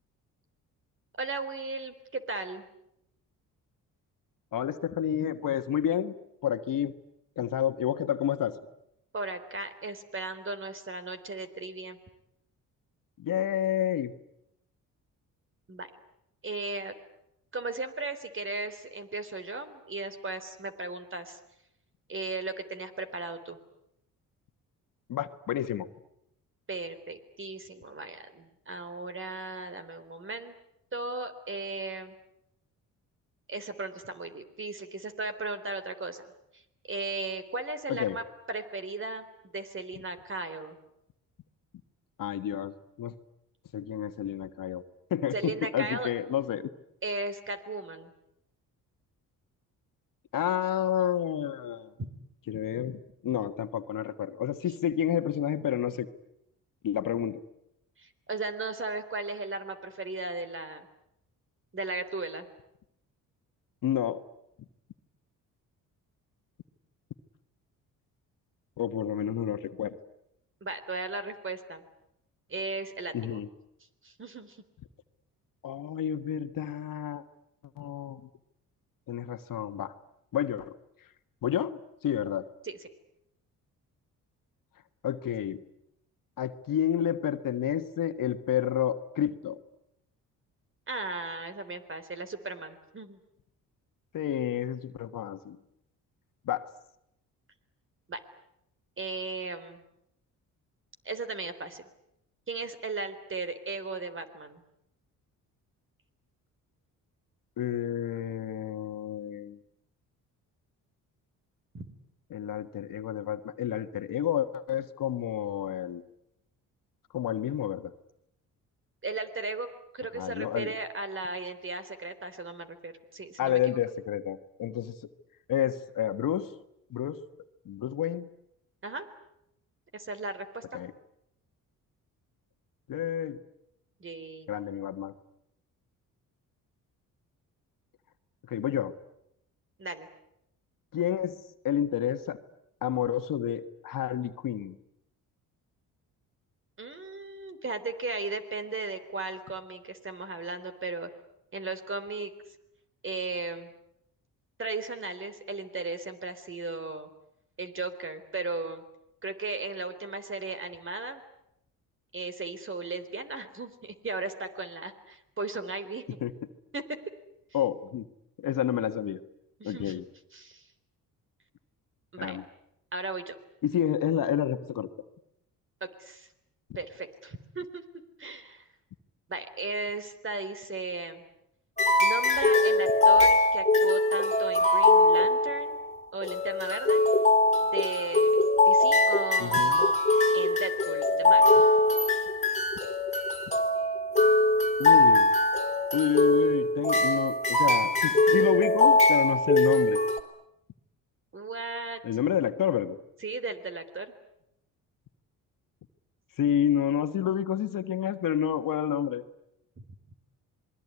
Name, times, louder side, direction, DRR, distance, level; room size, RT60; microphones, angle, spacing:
voice 1, 1.2-2.7 9.1-12.0 15.7-15.9 16.4-17.0 17.5-21.4 22.1-23.6 26.7-30.5 30.9-32.2 33.5-36.3 36.5-36.6 36.9-39.3 39.5-40.8 45.3-46.1 47.0-48.1 52.0-52.1 58.0-60.9 61.7-62.5 70.6-71.8 72.5-73.4 74.0-74.6 82.6-82.8 90.9-93.2 98.1-98.2 99.0-99.8 101.0-101.8 102.5-104.6 111.7-111.9 119.0-119.7 119.9-123.6 128.8-129.1 129.9-130.8 134.0-134.5 139.8-140.1 146.8-151.1 151.5-152.3 153.0-153.7 154.6-157.1 157.6-158.8 159.2-161.2 162.1-166.1 166.7-166.8 169.6-169.9 170.3-170.7 172.1-172.4 172.9-173.3 175.8-176.3 176.8-177.8 178.2-178.6 179.3-181.3 182.0-185.8 186.1-187.0 187.6-190.0 190.3-191.6 201.3-202.0 203.2-204.1 209.8-209.9, right 3 dB, 35° right, 11 dB, 3.8 m, -36 dB
voice 2, 4.5-6.1 6.4-6.9 7.4-8.6 13.2-14.1 25.1-25.9 37.9-38.2 42.2-43.1 43.7-44.8 45.1-46.7 50.3-51.9 52.5-56.1 56.8-57.4 63.8-64.2 68.8-70.0 73.1-73.5 75.6-77.2 77.8-78.3 79.1-79.9 80.3-80.7 81.4-82.5 85.0-85.6 86.4-89.6 94.1-95.6 96.4-96.6 107.6-109.6 112.3-116.0 117.1-117.9 120.1-120.8 123.4-124.9 125.5-126.5 126.9-127.2 127.6-128.3 130.7-130.9 132.9-133.4 134.5-135.1 138.5-138.9 140.9-142.4 142.8-144.8 166.2-166.3 167.5-168.1 168.4-169.2 169.6-170.0 172.2-172.4 173.6-174.9 189.4-189.8 194.8-195.3 195.9-200.0 202.0-203.0 206.4-209.2, left 10 dB, 65° left, 10 dB, 1.6 m, -29 dB
sound 1, 181.8-185.9 186.2-200.2, left 2 dB, 20° left, 3.8 m, -22 dB
27.5 x 21.5 x 9.7 m, 0.80 s
cardioid pair, 80°, 36 cm